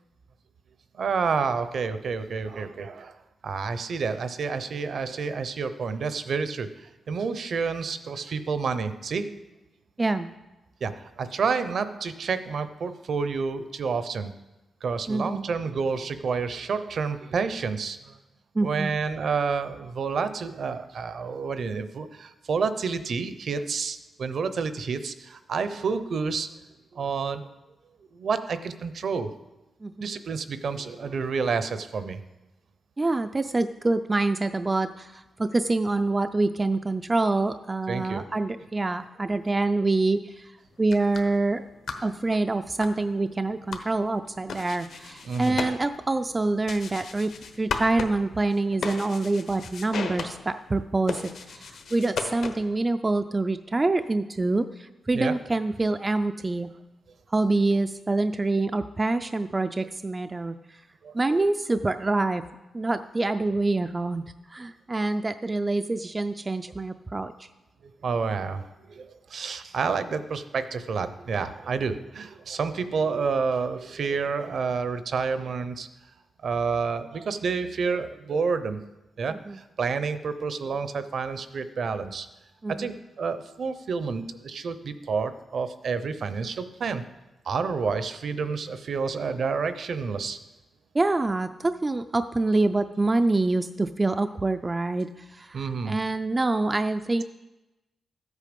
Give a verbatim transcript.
Ah, okay, okay, okay, okay, okay. Ah, I see that. I see, I see, I see, I see your point. That's very true. Emotions cost people money. See? Yeah. Yeah, I try not to check my portfolio too often because long Mm-hmm. term goals require short term patience. Mm-hmm. When uh, volatil- uh, uh, what is it? Vo- volatility hits, when volatility hits, I focus on what I can control. Mm-hmm. Disciplines becomes uh, the real assets for me. Yeah, that's a good mindset about focusing on what we can control. Thank Uh, you. other, yeah, other than we we are afraid of something we cannot control outside there. And Mhm. I've also learned that re- retirement planning isn't only about numbers but purpose. Without something meaningful to retire into, freedom Yeah. can feel empty. Hobbies, volunteering, or passion projects matter. Money support life, not the other way around. And that realization changed my approach. Oh wow. I like that perspective a lot. Yeah, I do. Some people uh, fear uh, retirement uh, because they fear boredom. Yeah, Mhm, planning purpose alongside finance create balance. I mhm, think uh, fulfillment should be part of every financial plan. Otherwise, freedom feels uh, directionless. Yeah, talking openly about money used to feel awkward, right? Mhm. And now I think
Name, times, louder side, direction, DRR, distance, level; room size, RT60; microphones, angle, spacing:
voice 1, 0.9-3.2 3.4-9.3 10.8-14.3 14.8-18.2 18.6-26.5 26.9-27.4 28.1-29.3 30.0-32.2 37.9-38.2 45.2-45.6 55.1-55.4 61.0-61.1 68.0-75.9 76.4-78.8 79.2-82.3 82.7-87.0 87.5-90.4 95.5-96.0, right 5 dB, 55° right, 11 dB, 0.7 m, -29 dB
voice 2, 15.1-15.5 18.6-18.9 29.8-30.1 33.0-41.6 42.0-56.7 57.3-60.8 61.1-62.4 62.7-67.5 79.3-79.6 82.6-82.9 90.9-97.2, right 2 dB, 20° right, 9 dB, 0.3 m, -26 dB
sound 1, 40.7-52.8, left 5 dB, 70° left, 1.1 m, -37 dB
13.5 x 8.3 x 5.2 m, 1.0 s
wide cardioid pair, 155°, 0 cm